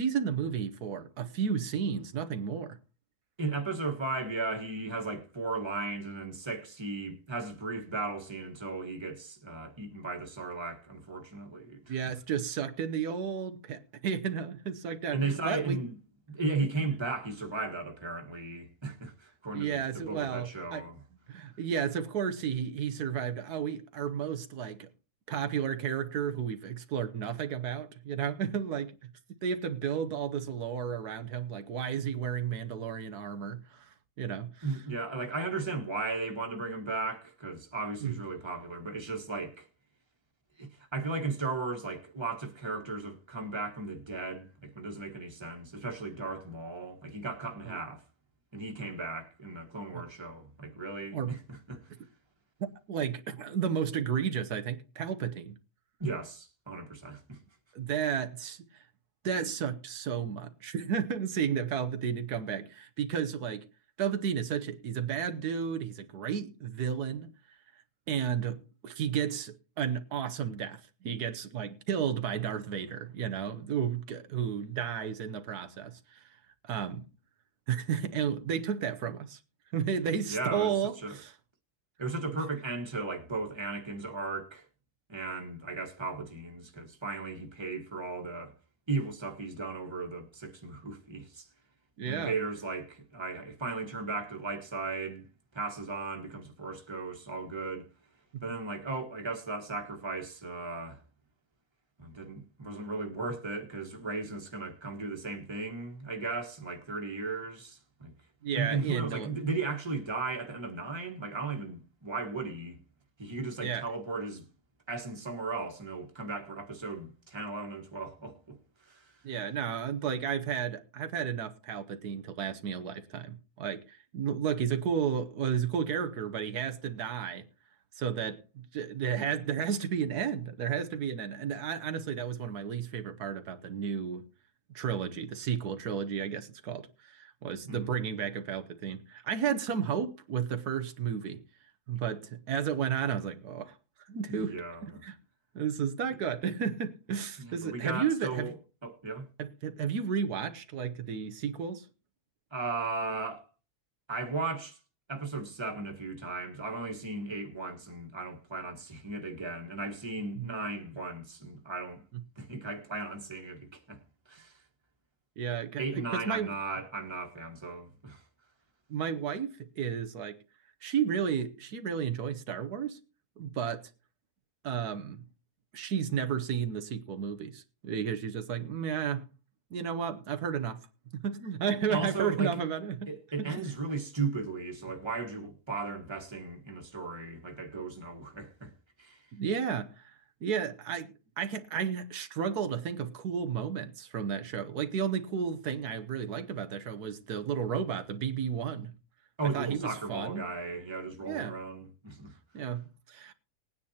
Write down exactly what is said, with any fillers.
He's in the movie for a few scenes, nothing more. In episode five, yeah, he has like four lines, and then six, he has his brief battle scene until he gets uh, eaten by the Sarlacc, unfortunately. Yeah, it's just sucked in the old pit, you know, sucked out. And they said, we... yeah, he came back. He survived that, apparently, according to yes, the, the well, show. I, yes, of course he he survived. Oh, we our most like popular character who we've explored nothing about, you know, like they have to build all this lore around him. Like, why is he wearing Mandalorian armor? You know? Yeah, like I understand why they wanted to bring him back because obviously he's really popular, but it's just like I feel like in Star Wars, like lots of characters have come back from the dead, like it doesn't make any sense, especially Darth Maul. Like he got cut in half and he came back in the Clone Wars show. Like really? Or like the most egregious, I think, Palpatine. Yes, one hundred percent. That's that sucked so much seeing that Palpatine had come back because like Palpatine is such a he's a bad dude, he's a great villain, and he gets an awesome death. He gets like killed by Darth Vader, you know, who who dies in the process. Um and they took that from us. They they stole yeah, It was such a perfect end to like both Anakin's arc and I guess Palpatine's because finally he paid for all the evil stuff he's done over the six movies. Yeah. And Vader's like, I, I finally turned back to the light side, passes on, becomes a Force ghost, all good. But then like, oh, I guess that sacrifice uh, didn't wasn't really worth it because Rey's gonna come do the same thing, I guess, in like thirty years. Like, yeah. And like, did he actually die at the end of nine? Like, I don't even. Why would he? He could just like yeah. teleport his essence somewhere else and it'll come back for episode ten, eleven, and twelve. Yeah, no, like I've had I've had enough Palpatine to last me a lifetime. Like, look, he's a cool well, he's a cool character, but he has to die so that there has there has to be an end. There has to be an end. And I, honestly, that was one of my least favorite part about the new trilogy, the sequel trilogy, I guess it's called, was the bringing back of Palpatine. I had some hope with the first movie. But as it went on, I was like, "Oh, dude, yeah. this is not good." this is, have, you, so, have, oh, yeah. have, have you rewatched like the sequels? Uh, I've watched episode seven a few times. I've only seen eight once, and I don't plan on seeing it again. And I've seen nine once, and I don't think I plan on seeing it again. Yeah, eight and nine, my, I'm not. I'm not fans of. My wife is like. She really, she really enjoys Star Wars, but um, she's never seen the sequel movies because she's just like, yeah, you know what? I've heard enough. I've also, heard like, enough about it. it. It ends really stupidly, so like, why would you bother investing in a story like that goes nowhere? yeah, yeah. I, I, can, I struggle to think of cool moments from that show. Like the only cool thing I really liked about that show was the little robot, the B B one. Oh, I thought he was fun. Guy, yeah, just rolling yeah. around. yeah,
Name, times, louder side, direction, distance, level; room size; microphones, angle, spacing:
voice 1, 0.0-2.8 11.9-15.8 19.5-20.8 21.3-24.9 25.3-28.9 29.4-34.7 38.0-38.2 47.6-47.8 49.9-50.0 51.1-51.3 52.9-55.6 57.7-58.7 59.2-63.7 64.0-67.3 68.1-76.2 76.7-77.0 77.7-79.4 79.7-81.3 92.0-92.3 108.4-109.3 113.6-113.8 119.2-127.5 128.0-134.2 134.7-141.4 141.9-143.8 144.1-145.2 145.5-148.5 149.4-151.9 160.4-160.5 165.4-166.5 168.9-170.4 170.8-173.0 173.4-173.8 174.6-175.2 175.7-179.3 179.7-180.8 181.1-183.1 183.4-183.7 189.3-190.1 190.4-198.9 199.5-200.5 201.2-201.6 202.5-203.3, right 8 dB, 85° right, 1.4 m, -33 dB
voice 2, 3.4-11.9 15.1-16.0 16.3-21.0 34.6-39.7 40.6-48.0 48.5-51.8 56.0-57.4 80.3-81.2 82.0-84.7 85.1-88.5 88.9-91.5 92.0-95.3 95.5-97.9 98.4-101.0 102.0-108.1 108.5-112.8 113.2-114.4 114.9-118.6 118.8-119.1 137.7-137.9 144.3-145.0 147.4-148.5 148.8-149.3 152.5-153.5 154.1-154.8 155.1-162.0 162.4-164.0 164.3-164.6 165.8-168.2 181.9-182.6 183.1-188.7 189.0-189.3 199.4-202.3, right 3 dB, 20° right, 1.4 m, -36 dB
20.0 x 9.5 x 2.8 m
omnidirectional pair, 1.6 m